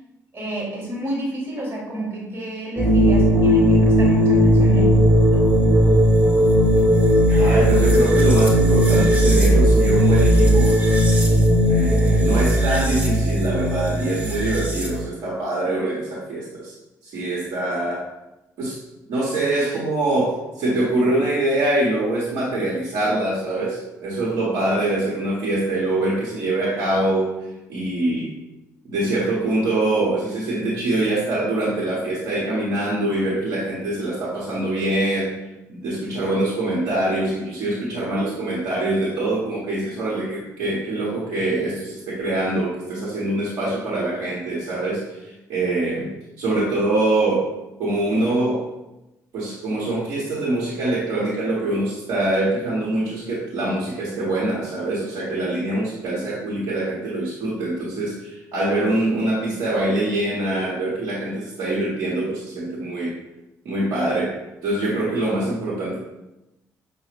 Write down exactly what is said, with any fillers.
eh, es muy difícil, o sea, como que, ¿qué les dirías? Que tienen que prestar mucha atención ahí. Ay, pues yo creo que lo más importante es tener conseguir un buen equipo. Eh, no es tan difícil, la verdad, y es muy divertido, o sea, está padre organizar fiestas. Sí, está, pues, no sé, es como se te ocurre una idea y luego es materializarla, ¿sabes? Eso es lo padre de hacer una fiesta y luego ver que se lleve a cabo y de cierto punto así se siente chido ya estar durante la fiesta ahí caminando y ver que la gente se la está pasando bien, de escuchar buenos comentarios, inclusive escuchar malos comentarios, de todo, como que dices, órale, qué, qué, qué loco que esto se esté creando, que estés haciendo un espacio para la gente, ¿sabes? Eh, sobre todo como uno, pues como son fiestas de música electrónica, lo que uno se está fijando mucho es que la música esté buena, ¿sabes? O sea, que la línea musical sea cool y que la gente lo disfrute. Entonces, al ver un- una pista de baile llena, al ver que la gente se está divirtiendo, pues se siente muy, muy padre. Entonces, yo creo que lo más importante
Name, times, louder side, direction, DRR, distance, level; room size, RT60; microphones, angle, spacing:
voice 1, 0.3-5.0 11.6-12.0, right 1 dB, 40° right, -3 dB, 1.1 m, -30 dB
sound 1, 2.8-15.0, equal, 20° right, 0.9 m, -16 dB
voice 2, 7.3-10.7 11.7-16.7 17.0-18.1 18.6-18.8 19.1-27.3 27.7-28.3 28.8-35.3 35.7-47.5 47.8-48.6 49.3-63.2 63.6-66.0, right 2 dB, 60° right, -7 dB, 0.9 m, -24 dB
5.5 x 2.1 x 3.1 m, 0.94 s
figure-of-eight pair, 45°, 9 cm